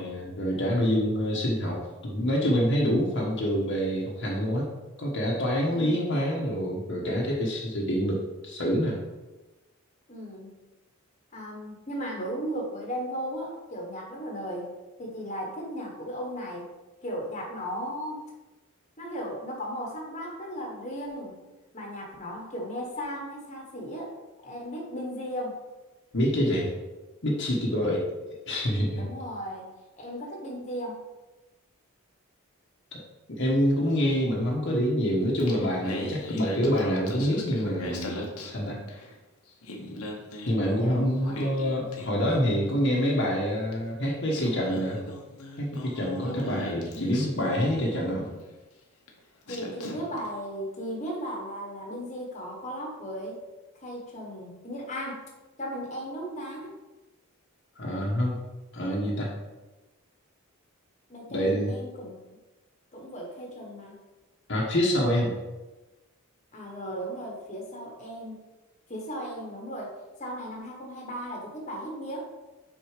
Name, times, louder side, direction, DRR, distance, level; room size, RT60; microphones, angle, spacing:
voice 1, 0.0-4.7 5.0-9.0 26.1-26.7 27.2-28.1 28.5-29.0 32.9-33.0 33.3-38.8 40.5-45.0 45.6-48.3 57.8-58.4 58.7-59.3 61.3-61.7 64.5-65.4, equal, 55° left, -3 dB, 1.2 m, -26 dB
voice 2, 5.7-6.1 10.1-10.6 11.3-14.7 15.0-16.7 17.0-18.3 19.0-21.3 21.7-24.1 24.4-25.5 28.9-31.0 40.8-41.6 46.2-46.7 49.5-53.4 53.7-55.2 55.6-56.7 61.1-62.2 62.9-64.0 66.5-68.4 68.9-69.9 70.2-72.3, equal, 30° left, -1 dB, 1.4 m, -36 dB
Singing, 35.2-39.2 39.5-42.7 43.7-43.8 44.3-48.5 49.1-49.2 49.5-50.3, left 1 dB, 90° left, 1.3 m, -39 dB
6.4 x 4.3 x 5.0 m, 1.1 s
head